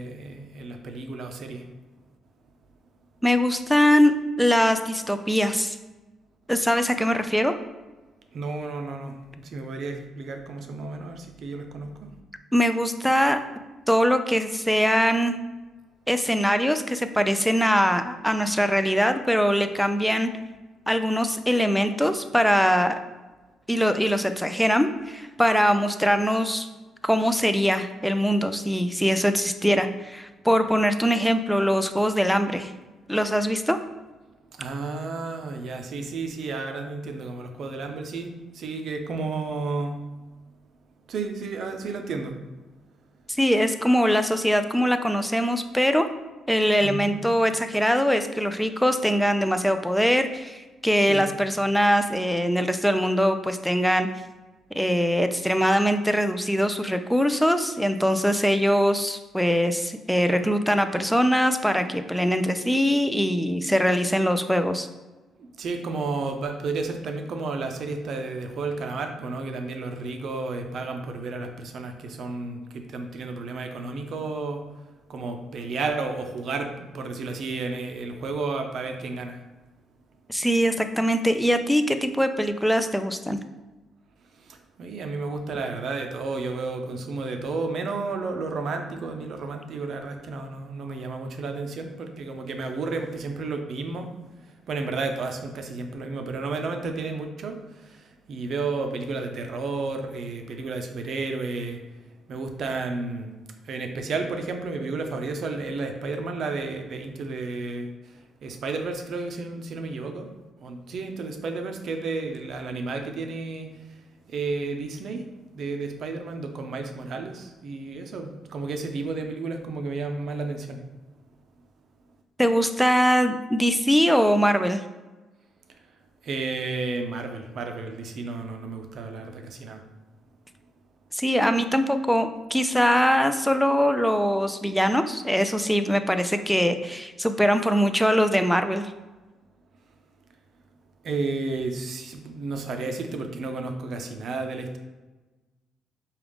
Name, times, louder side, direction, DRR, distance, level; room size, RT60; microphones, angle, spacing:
voice 1, 0.0-1.6 8.3-9.2 9.4-12.1 34.5-40.0 41.1-42.4 46.8-47.2 51.0-51.3 65.4-74.6 75.1-79.4 84.4-94.1 94.7-101.8 102.3-103.3 103.6-110.3 110.6-113.7 114.3-115.2 115.5-120.8 126.2-129.8 141.0-144.8, right 3 dB, 65° right, 5 dB, 0.5 m, -32 dB
voice 2, 3.2-5.8 6.5-7.5 12.5-13.4 13.9-15.4 16.1-20.3 20.9-22.9 23.7-26.7 27.0-32.7 33.1-33.8 43.4-46.1 46.5-54.1 54.8-64.9 80.3-83.4 122.4-124.8 131.1-138.9, equal, ahead, 8 dB, 0.3 m, -22 dB
4.9 x 2.4 x 3.4 m, 1.2 s
cardioid pair, 90°, 0 cm